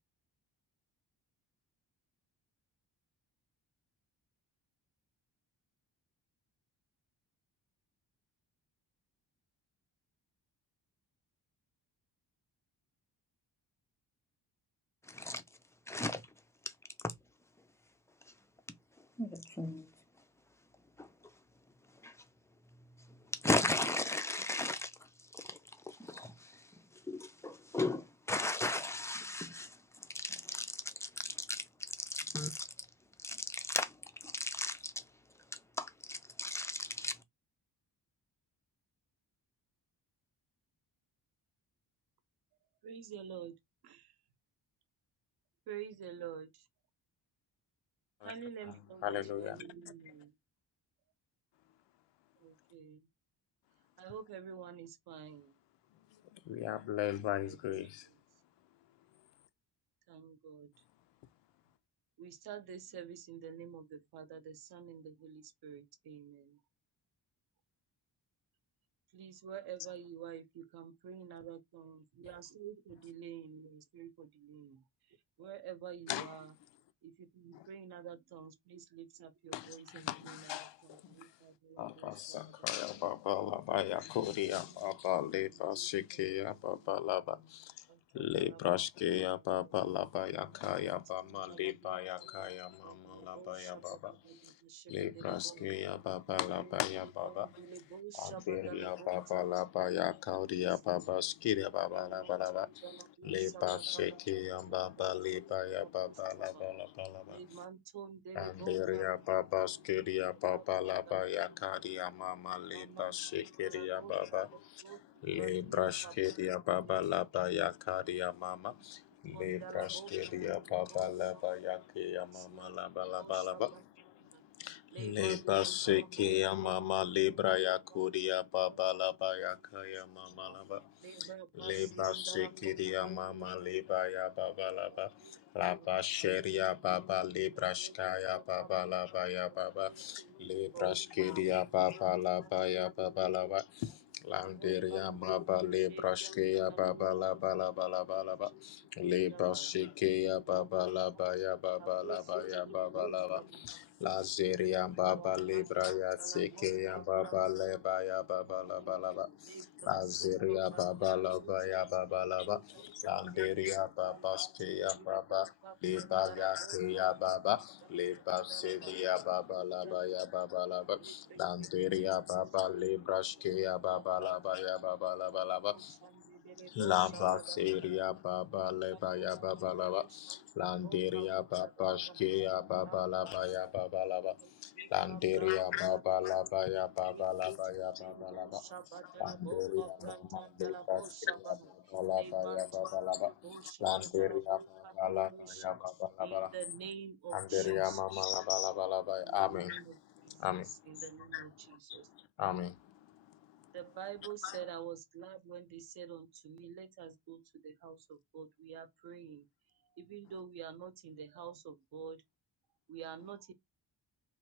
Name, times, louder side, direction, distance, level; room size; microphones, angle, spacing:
voice 1, 15.1-15.4 15.9-16.2 17.0-17.1 19.2-19.9 21.0-21.1 22.0-22.2 23.3-24.9 25.3-25.6 25.9-26.7 27.1-29.8 30.1-31.6 32.0-32.7 33.2-34.0 34.2-35.0 35.8-37.2, left 2 dB, 5° left, 0.3 m, -36 dB
voice 2, 42.8-43.5 43.8-44.0 45.7-46.5 48.2-50.3 52.4-53.0 54.0-55.5 57.4-57.8 60.1-60.7 62.2-66.6 69.1-71.3 71.8-71.9 72.2-74.8 75.4-76.5 77.0-82.7 84.6-84.9 85.5-85.9 87.9-88.8 90.7-90.8 91.2-95.6 96.3-96.7 97.2-99.6 100.3-100.7 101.9-102.4 102.8-104.2 104.5-105.4 105.7-106.1 106.5-106.6 107.3-109.0 110.5-111.5 112.7-114.4 114.8-115.0 115.4-116.1 116.9-117.0 119.3-120.1 120.4-121.3 122.2-122.8 123.2-123.8 124.3-124.4 124.9-126.3 126.6-127.4 128.6-128.8 129.8-129.9 130.4-130.5 131.0-133.5 134.9-135.4 135.7-135.9 136.5-137.2 137.5-137.9 138.3-138.8 139.4-141.0 141.4-141.6 142.6-143.1 144.3-145.4 145.9-147.1 148.2-148.3 149.3-149.7 150.2-150.7 151.8-153.6 155.0-157.4 158.3-159.0 159.4-160.9 161.4-161.5 162.2-162.8 163.3-163.6 164.0-164.2 164.8-167.4 168.3-168.9 169.5-170.2 171.0-172.4 173.1-173.2 173.9-174.3 174.7-174.8 175.3-177.9 178.5-178.6 178.9-180.1 180.8-181.3 181.6-182.2 182.8-183.3 184.8-185.5 185.9-186.0 187.1-187.4 187.8-191.6 192.2-195.8 196.2-198.0 199.2-199.9 200.9-202.1 203.7-209.4 210.0-212.2 212.9-213.5, right 8 dB, 60° right, 0.7 m, -49 dB
voice 3, 48.6-49.6 56.5-58.1 76.1-76.4 77.5-77.6 79.5-81.0 81.8-87.7 88.1-94.2 94.9-97.5 98.1-107.4 108.3-123.8 124.6-165.5 165.8-176.0 176.7-184.4 184.6-188.6 189.0-196.7 197.3-199.8 200.4-200.7 201.3-201.5 201.9-202.0 202.4-202.8 204.4-204.6, left 14 dB, 75° left, 0.5 m, -34 dB
3.1 x 2.2 x 2.9 m
cardioid pair, 120°, 44 cm